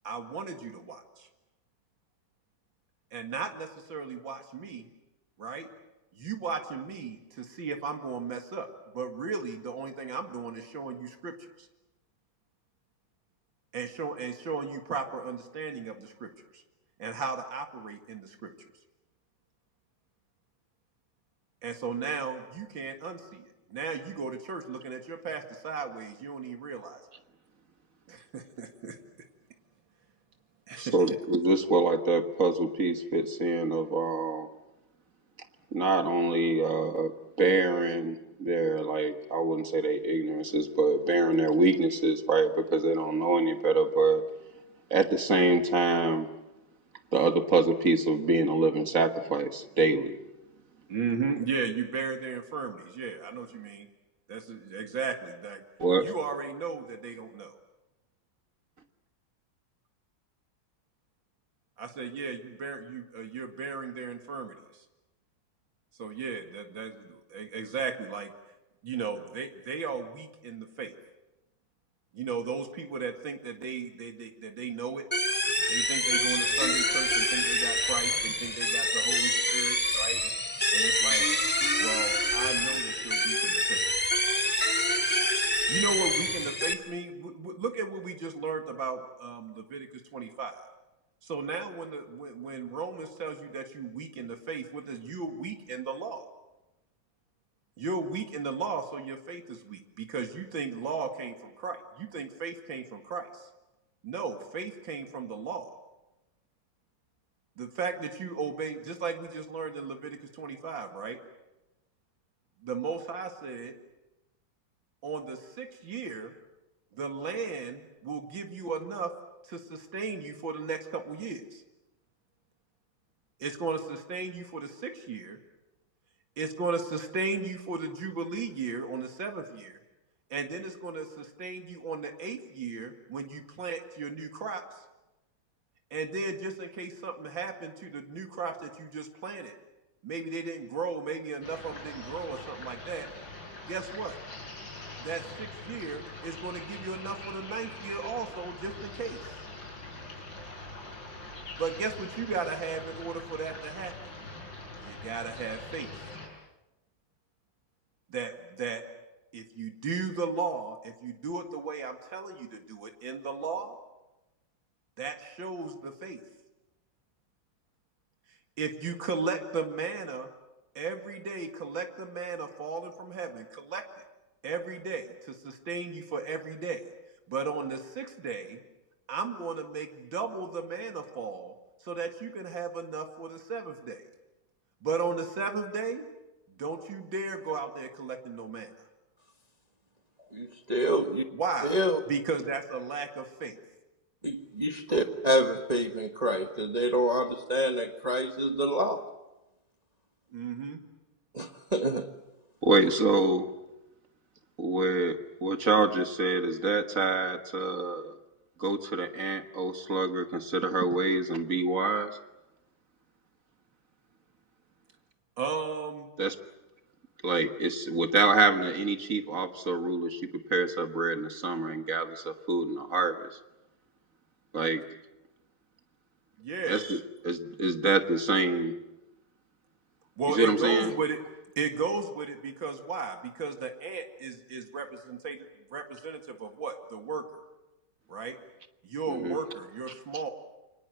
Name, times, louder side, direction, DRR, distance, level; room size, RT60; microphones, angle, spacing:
voice 1, 0.0-1.3 3.1-4.9 5.4-5.7 6.1-8.7 8.9-11.7 13.7-16.6 17.0-18.5 21.6-27.0 28.1-29.0 30.7-30.9 50.9-53.9 54.3-55.6 56.0-57.6 61.8-64.8 66.0-68.3 68.8-70.9 72.1-75.1 75.7-80.2 80.7-81.3 81.8-83.8 85.7-90.7 91.2-96.3 97.8-103.5 104.0-105.7 107.6-111.2 112.6-113.7 115.0-116.3 116.9-119.1 119.4-121.6 123.4-125.4 126.4-129.8 130.3-134.8 135.9-139.6 140.0-143.1 143.6-144.2 145.0-149.4 151.6-153.9 154.8-155.9 158.1-158.8 159.3-163.8 165.0-166.2 168.6-170.3 170.7-173.8 174.4-176.8 177.3-178.6 179.1-181.5 181.8-184.0 184.8-186.0 186.5-188.7 191.3-191.8 192.1-193.6 194.9-195.0 200.3-200.8 215.4-216.1 226.4-226.8 230.2-231.2 231.6-235.5 235.7-237.2 238.1-238.4 238.8-240.3, right 5 dB, 85° right, 5 dB, 2.8 m, -35 dB
voice 2, 30.8-34.5 35.7-44.2 44.9-46.3 47.1-50.2 55.8-56.0 202.6-203.5 204.6-208.1 208.6-212.1 216.2-216.3 217.2-223.3 224.5-224.8 226.7-228.7 230.3-230.9 239.1-239.4, right 3 dB, 45° right, 8 dB, 1.8 m, -26 dB
sound 1, 75.1-86.7, left 1 dB, 5° left, 1.8 m, -27 dB
sound 2, 141.4-156.3, left 2 dB, 70° left, 6.5 m, -43 dB
voice 3, 190.3-191.2 191.6-192.0 194.2-199.0 201.3-202.1, right 1 dB, 25° right, 6 dB, 1.3 m, -27 dB
28.5 x 25.0 x 7.8 m, 0.98 s
omnidirectional pair, 2.1 m